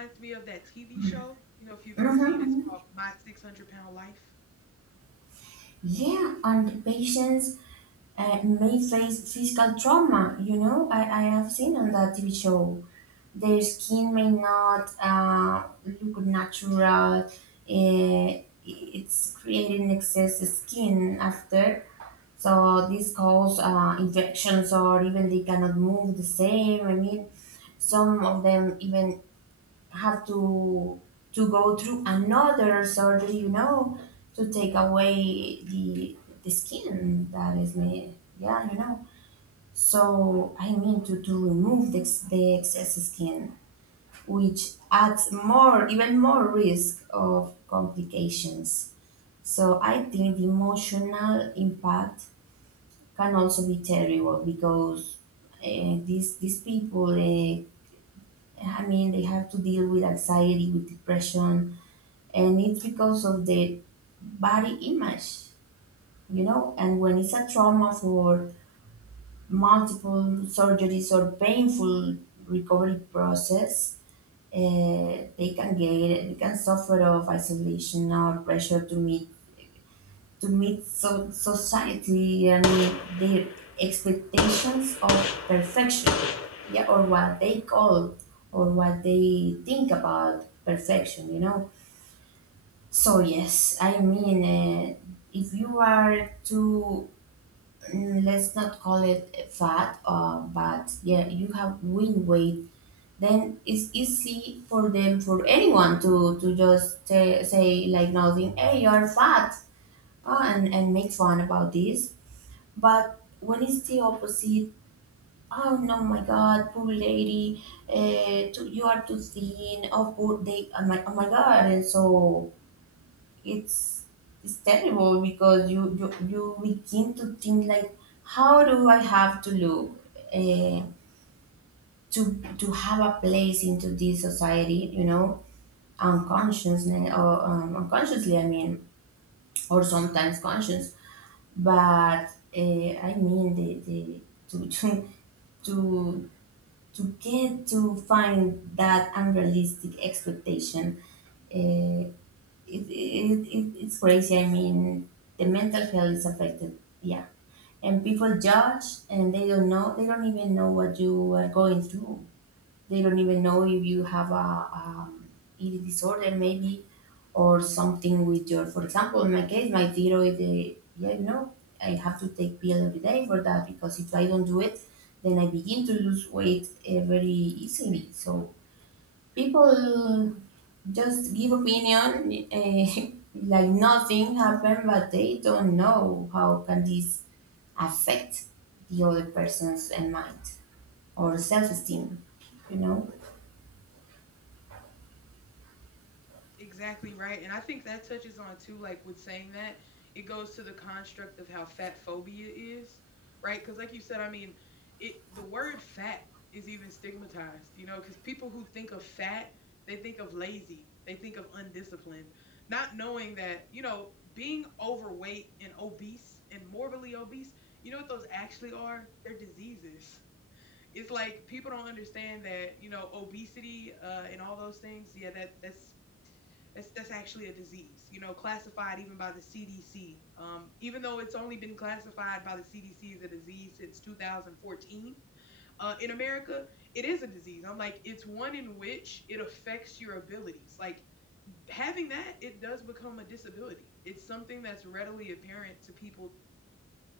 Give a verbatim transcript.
reminds me of that T V show. You know, if you've ever seen it, it's called My six hundred Pound Life. Yeah, and patients uh, may face physical trauma. You know, I, I have seen on that T V show. Their skin may not uh, look natural. Uh, it's creating excess skin after. So this cause uh, infections or even they cannot move the same. I mean, some of them even have to to go through another surgery, you know, to take away the the skin that is made. Yeah, you know. So I mean to to remove the, ex- the excess skin, which adds more, even more risk of complications. So I think the emotional impact can also be terrible because uh, these these people, uh, I mean, they have to deal with anxiety, with depression, and it's because of the body image, you know. And when it's a trauma for multiple surgeries or painful recovery process, uh, they can get they can suffer of isolation or pressure to meet to meet so, society and meet their expectations of perfection, yeah, or what they call or what they think about perfection, you know. So yes, I mean, uh, if you are too, mm, let's not call it fat, uh, but yeah, you have win weight, then it's easy for them, for anyone to to just say, say like nothing, hey, you're fat, uh, and and make fun about this. But when it's the opposite, oh no, my God, poor lady, uh, too, you are too thin. Oh, poor they, oh my, oh my God, and so it's it's terrible because you you you begin to think like, how do I have to look uh, to to have a place into this society? You know, unconsciously or um, unconsciously, I mean, or sometimes conscious. But uh, I mean, the the to to to to get to find that unrealistic expectation, uh, it, it, it, it's crazy. I mean, the mental health is affected. Yeah, and people judge, and they don't know. They don't even know what you are going through. They don't even know if you have a um, eating disorder, maybe, or something with your. For example, in my case, my thyroid. Uh, yeah, you know, I have to take pill every day for that because if I don't do it, then I begin to lose weight uh, very easily. So people just give opinion uh, like nothing happened, but they don't know how can this affect the other person's uh, mind or self-esteem, you know. Exactly right. And I think that touches on too, like with saying that, it goes to the construct of how fat phobia is, right? Because like you said, I mean, it the word fat is even stigmatized, you know, because people who think of fat, they think of lazy, they think of undisciplined, not knowing that, you know, being overweight and obese and morbidly obese, you know what those actually are? They're diseases. It's like people don't understand that, you know, obesity uh, and all those things, yeah, that that's that's that's actually a disease, you know, classified even by the C D C. Um, even though it's only been classified by the C D C as a disease since two thousand fourteen, uh, in America, it is a disease. I'm like, it's one in which it affects your abilities. Like having that, it does become a disability. It's something that's readily apparent to people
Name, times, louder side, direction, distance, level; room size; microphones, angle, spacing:
voice 1, 0.0-4.3 196.6-203.0 203.4-206.2 206.5-209.5 209.9-214.1 214.4-220.2 220.6-225.9 226.7-240.9 241.5-246.3, left 3 dB, 50° left, 1.5 m, -41 dB
voice 2, 2.0-2.7 5.8-7.6 8.2-12.9 13.3-17.4 17.7-19.1 19.4-22.1 22.4-27.3 27.8-29.2 29.9-31.0 31.3-34.1 34.4-36.2 36.4-39.1 39.8-43.6 44.3-48.8 49.5-52.2 53.2-55.1 55.6-57.7 58.6-61.8 62.3-63.8 64.2-65.4 66.3-68.6 69.5-73.9 74.5-79.3 80.4-86.3 86.7-88.2 88.5-91.7 92.9-97.1 97.8-102.7 103.2-109.6 110.2-112.1 112.8-113.2 113.4-114.7 115.5-122.5 123.4-123.8 124.4-128.0 128.3-130.9 132.1-135.4 136.0-138.9 139.6-141.1 141.6-144.2 144.5-145.1 145.6-146.3 147.0-151.0 151.5-152.1 152.7-155.1 155.4-156.8 157.0-157.3 157.8-162.3 162.9-165.3 165.6-166.8 167.3-171.5 171.8-174.8 175.2-178.5 179.4-180.5 180.8-187.1 187.8-188.3 188.9-190.4 191.2-192.2 192.7-193.4 194.7-194.8, right 6 dB, 90° right, 0.6 m, -24 dB
Gunshot gunfire, 82.6-83.7 84.4-87.1, left 5 dB, 90° left, 1.3 m, -29 dB
10.5 x 6.4 x 2.3 m
head